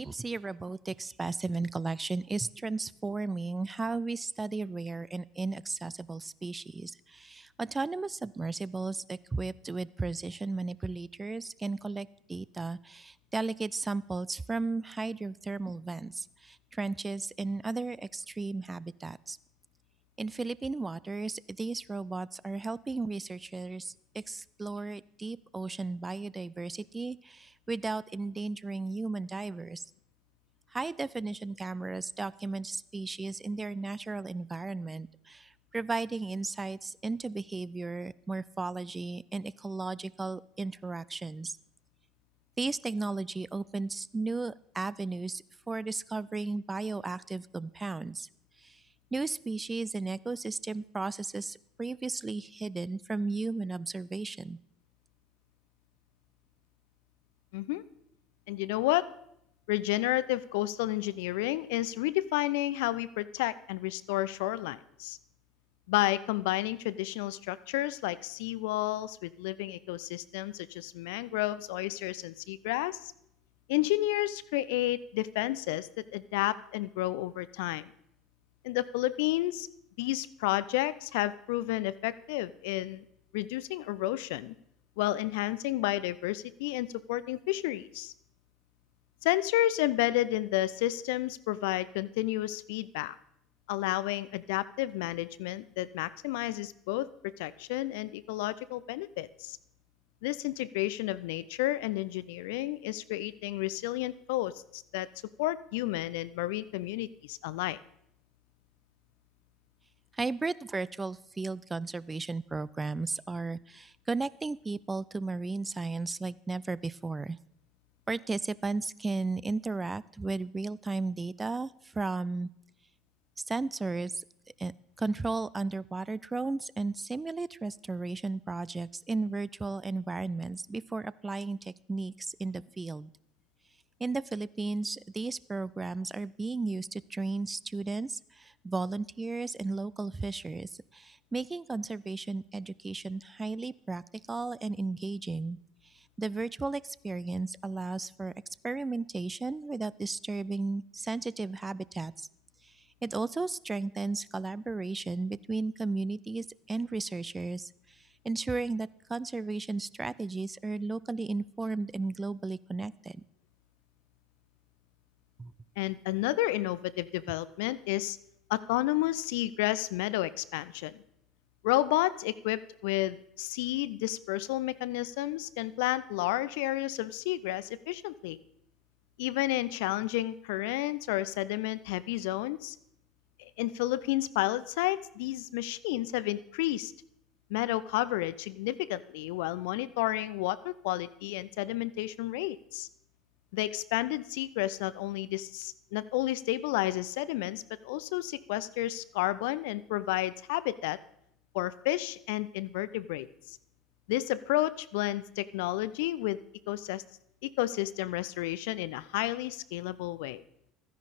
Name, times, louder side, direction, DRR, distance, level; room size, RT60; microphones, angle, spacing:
voice 1, 0.0-19.4 20.2-29.8 30.7-41.6 42.6-48.3 48.6-48.8 49.1-54.6 110.1-117.4 118.1-122.5 123.4-124.2 124.6-124.7 125.0-133.1 134.0-145.6 145.9-148.3 148.6-152.3 152.6-163.2 165.4-165.5, right 3 dB, 20° right, 19 dB, 0.4 m, -35 dB
voice 2, 57.5-57.8 58.5-59.1 59.7-65.2 65.9-73.1 73.7-77.9 78.6-79.7 80.0-83.0 83.3-84.5 85.0-88.1 89.2-93.2 93.7-99.6 100.2-105.1 105.4-107.8 165.8-168.2 168.5-171.0 171.6-178.4 179.2-182.8 183.4-186.9 187.5-192.9 193.5-201.0 201.5-203.6 204.1-206.4 206.7-207.0 207.4-210.4, left 16 dB, 70° left, 18 dB, 0.4 m, -31 dB
13.0 x 10.0 x 4.1 m, 0.76 s
hypercardioid pair, 65°, 0 cm